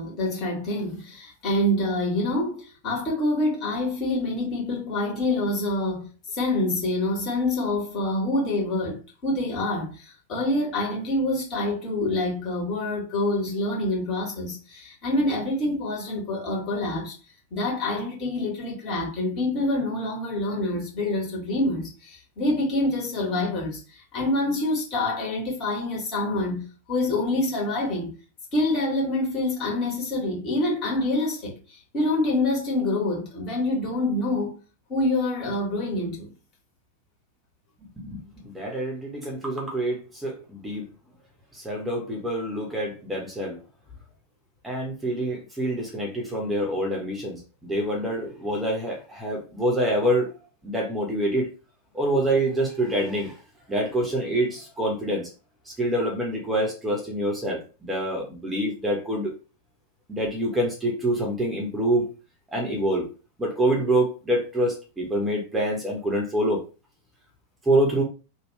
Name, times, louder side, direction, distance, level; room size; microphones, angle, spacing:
voice 1, 0.0-17.2 17.5-28.1 28.5-31.5 31.9-34.5 34.9-36.3, left 2 dB, 35° left, 1.6 m, -26 dB
voice 2, 38.5-40.8 41.5-43.6 44.6-50.3 50.6-51.5 51.9-53.3 53.7-55.3 55.7-59.3 60.1-62.1 62.5-63.1 63.4-66.6 67.7-68.0, right 1 dB, 10° right, 1.0 m, -26 dB
3.0 x 2.5 x 3.2 m
figure-of-eight pair, 90°, 0 cm